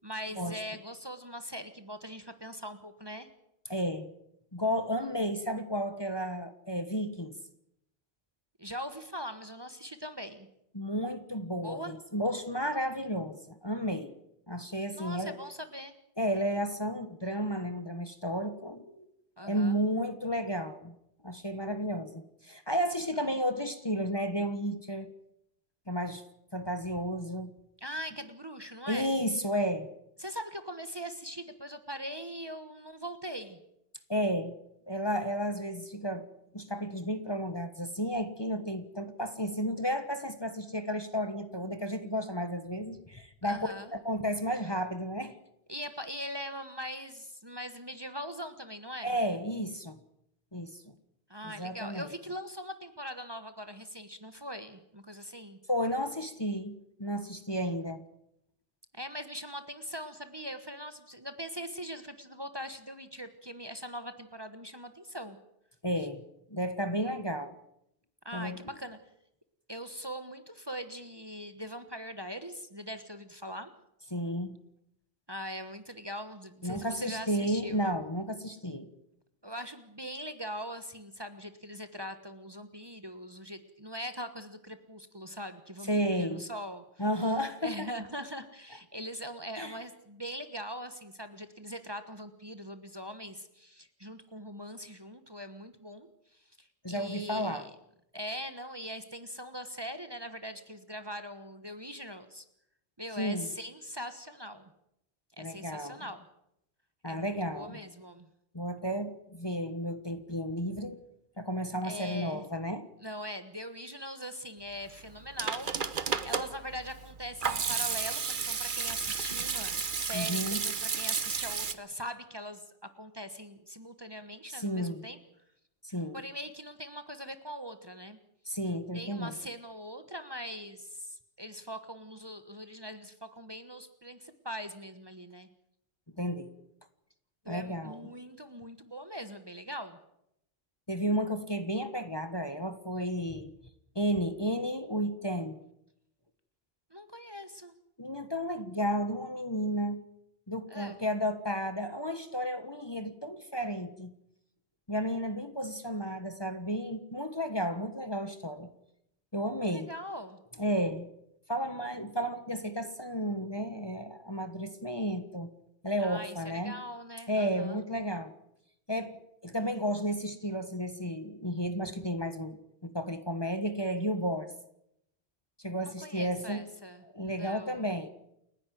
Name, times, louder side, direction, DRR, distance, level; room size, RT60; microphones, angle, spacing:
voice 1, 0.0-3.3 8.6-10.5 11.6-11.9 14.9-15.9 19.4-19.8 27.8-29.1 30.2-33.6 43.4-43.9 45.7-49.2 51.3-55.6 58.9-65.4 68.2-69.0 69.7-73.7 75.3-77.9 79.4-86.8 87.6-97.7 98.1-102.4 103.0-104.6 105.4-106.3 107.0-108.3 111.8-112.5 113.0-115.7 116.2-122.6 122.9-125.2 126.1-128.2 128.9-135.5 137.4-140.0 146.9-147.7 150.7-151.0 159.7-160.4 166.0-167.8 175.8-177.9, equal, 25° right, 9 dB, 1.4 m, -41 dB
voice 2, 3.7-4.1 4.5-7.4 10.7-14.1 14.5-15.4 16.2-19.0 19.4-20.9 21.2-25.1 25.9-26.2 26.5-27.5 28.9-29.9 34.1-34.5 34.9-36.3 36.5-45.4 49.0-50.0 50.5-50.8 51.4-52.1 55.7-58.0 65.8-66.2 66.5-67.5 68.3-68.6 74.1-74.6 76.6-78.9 85.9-86.4 87.0-87.9 89.6-89.8 96.8-97.7 103.2-103.5 105.4-106.0 107.0-107.8 108.5-111.0 111.4-112.9 120.1-120.6 124.5-125.0 125.9-126.2 128.5-129.4 136.2-136.5 137.5-138.1 140.9-143.5 143.9-145.6 148.0-150.0 150.5-154.1 154.9-158.7 159.3-159.9 160.6-161.1 161.5-165.5 165.8-166.8 167.3-168.3 168.9-169.2 169.4-172.6 172.8-174.5 175.6-176.6 177.0-178.1, equal, 25° left, 9 dB, 1.4 m, -32 dB
Hands / Sink (filling or washing), 115.1-121.7, right 6 dB, 50° right, 1.2 m, -32 dB
29.5 x 11.0 x 9.3 m, 0.78 s
omnidirectional pair, 1.1 m